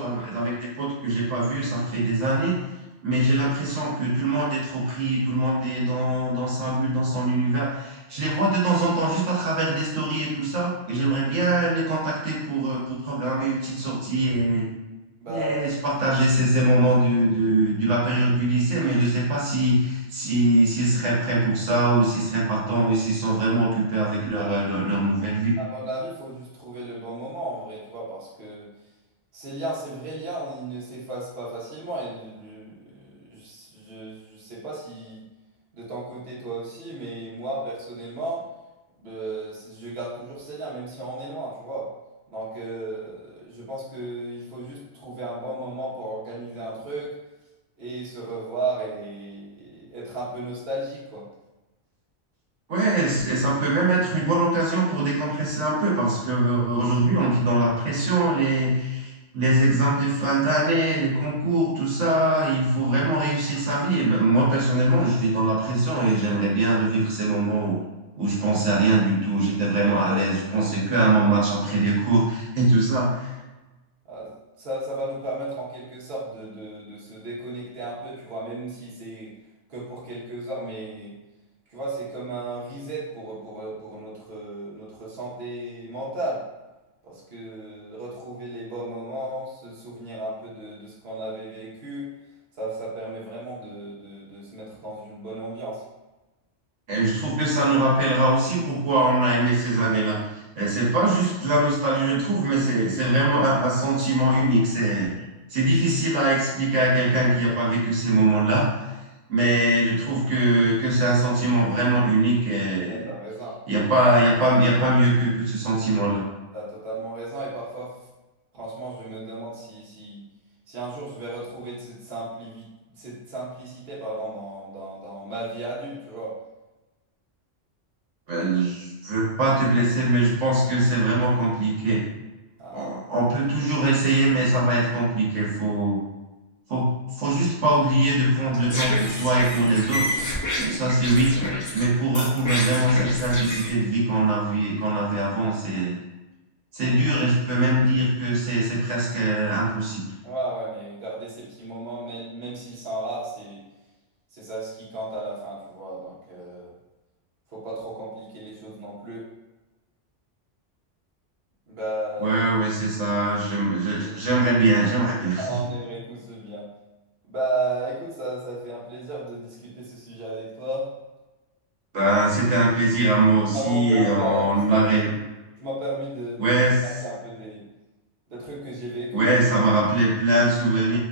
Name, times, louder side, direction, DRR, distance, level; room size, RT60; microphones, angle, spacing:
voice 1, 0.0-2.6 3.0-14.7 15.3-25.5 52.7-67.8 68.2-73.3 96.9-100.2 100.6-105.1 105.5-108.8 109.3-113.0 113.7-116.2 128.3-132.0 132.7-136.0 136.7-140.2 140.6-141.4 141.7-145.9 146.7-150.1 162.2-165.7 171.9-175.1 176.4-176.8 179.1-181.0, right 2 dB, 75° right, -6 dB, 1.3 m, -22 dB
voice 2, 15.2-15.6 24.4-24.5 25.6-28.7 29.3-35.2 35.7-38.4 39.0-41.9 42.3-47.1 47.8-51.3 68.3-68.6 69.7-70.2 74.1-79.3 79.7-81.2 81.7-86.4 87.0-92.1 92.6-95.8 112.9-113.6 116.5-117.9 118.5-120.2 120.7-122.7 123.0-126.4 132.6-132.9 146.9-147.2 150.2-153.6 154.3-156.7 157.5-159.3 161.7-162.4 165.4-166.7 167.3-170.9 173.5-175.2 175.6-176.6 176.8-177.6 178.3-179.3, right 2 dB, 55° right, -6 dB, 1.2 m, -34 dB
sound 1, 138.4-141.8 142.1-143.7, left 1 dB, 25° left, 0.4 m, -29 dB
3.0 x 2.6 x 3.4 m, 1.1 s
omnidirectional pair, 1.3 m